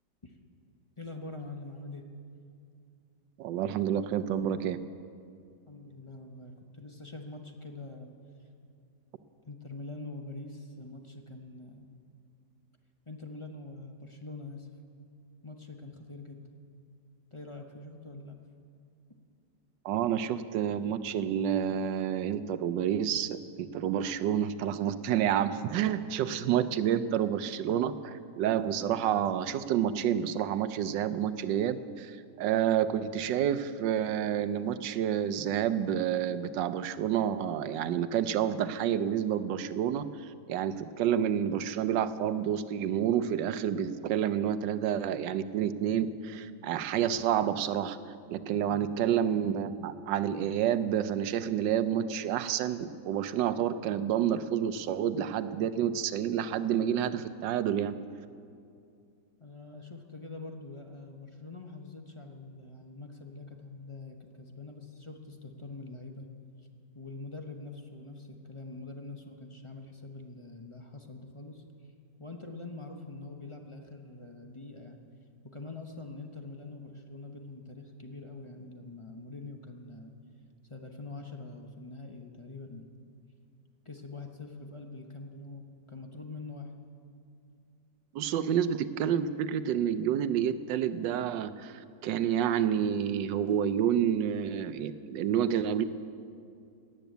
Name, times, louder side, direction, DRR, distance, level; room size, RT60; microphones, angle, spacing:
voice 1, 1.0-2.1 5.7-8.1 9.4-11.9 13.1-14.7 15.4-16.4 17.3-18.4 48.7-48.9 59.4-66.3 66.9-71.9 72.2-75.0 75.4-80.1 80.7-82.9 83.8-86.7, left 3 dB, 25° left, 3 dB, 0.7 m, -44 dB
voice 2, 3.4-4.8 19.8-48.0 48.3-57.9 88.1-95.8, right 9 dB, 85° right, 13 dB, 1.3 m, -29 dB
13.5 x 9.2 x 9.2 m, 2.4 s
omnidirectional pair, 1.9 m